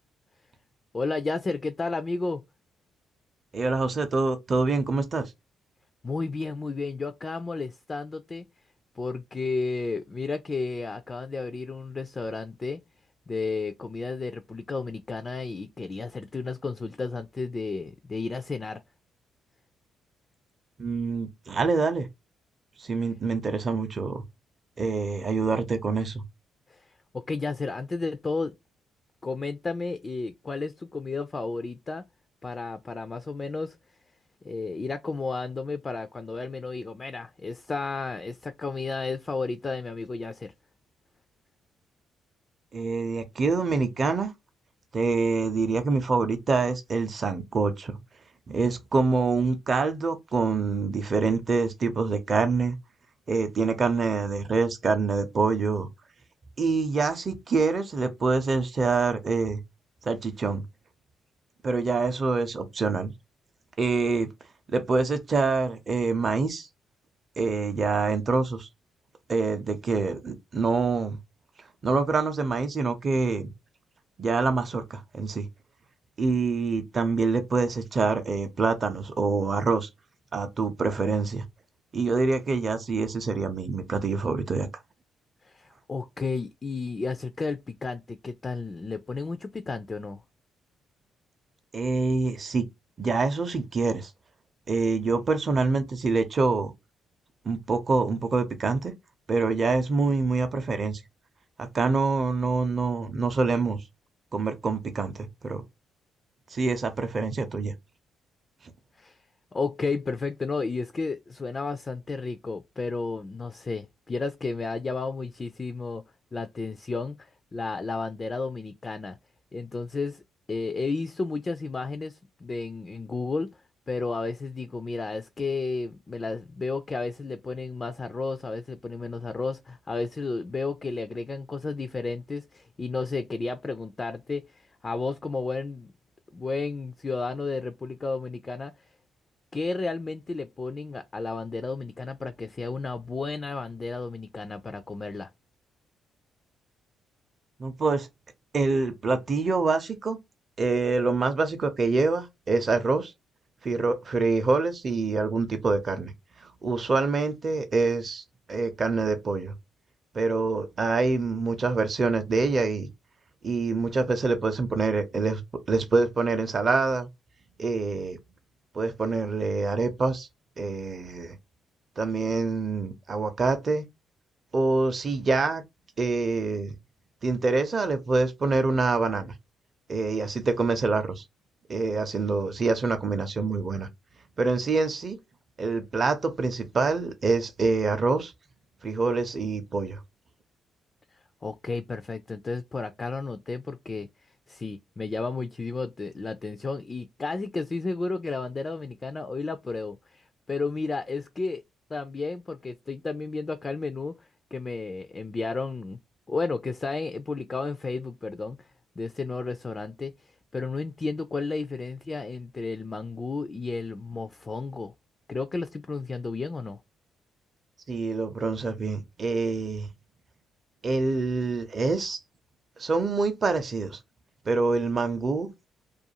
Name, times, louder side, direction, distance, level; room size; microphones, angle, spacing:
voice 1, 0.9-2.4 6.0-8.5 9.0-12.8 13.3-18.8 26.7-28.5 29.2-32.0 32.4-33.8 34.4-40.5 85.4-90.2 108.9-109.2 109.5-116.0 116.3-119.2 119.5-120.2 120.5-123.5 123.9-135.9 136.3-138.7 139.5-145.3 191.4-194.1 194.5-201.6 201.9-206.0 206.3-208.7 209.0-214.9 215.3-216.8, left 3 dB, 30° left, 0.3 m, -32 dB
voice 2, 3.5-5.3 20.8-22.1 22.8-24.2 24.8-26.2 42.7-44.3 44.9-48.0 48.5-52.7 53.3-55.9 56.6-59.6 60.0-60.6 61.6-63.1 63.8-64.3 64.7-66.7 67.4-68.7 69.3-71.2 71.8-73.5 74.2-75.5 76.2-79.9 80.3-81.4 81.9-84.7 91.7-92.6 93.0-94.1 94.7-96.7 97.4-98.9 99.3-101.0 101.6-103.8 104.3-105.6 106.5-107.7 147.6-148.1 148.5-150.2 150.6-153.1 153.6-156.1 156.4-159.5 160.1-162.9 163.4-165.4 165.7-167.1 167.6-168.2 168.7-170.3 170.6-171.4 172.0-173.8 174.5-175.6 176.0-176.8 177.2-179.3 179.9-181.2 181.7-183.9 184.4-185.2 185.6-188.3 188.8-190.0 217.9-219.9 220.8-222.2 222.8-224.0 224.4-225.5, right 4 dB, 40° right, 0.6 m, -26 dB
2.4 x 2.3 x 2.7 m
cardioid pair, 90°, 0 cm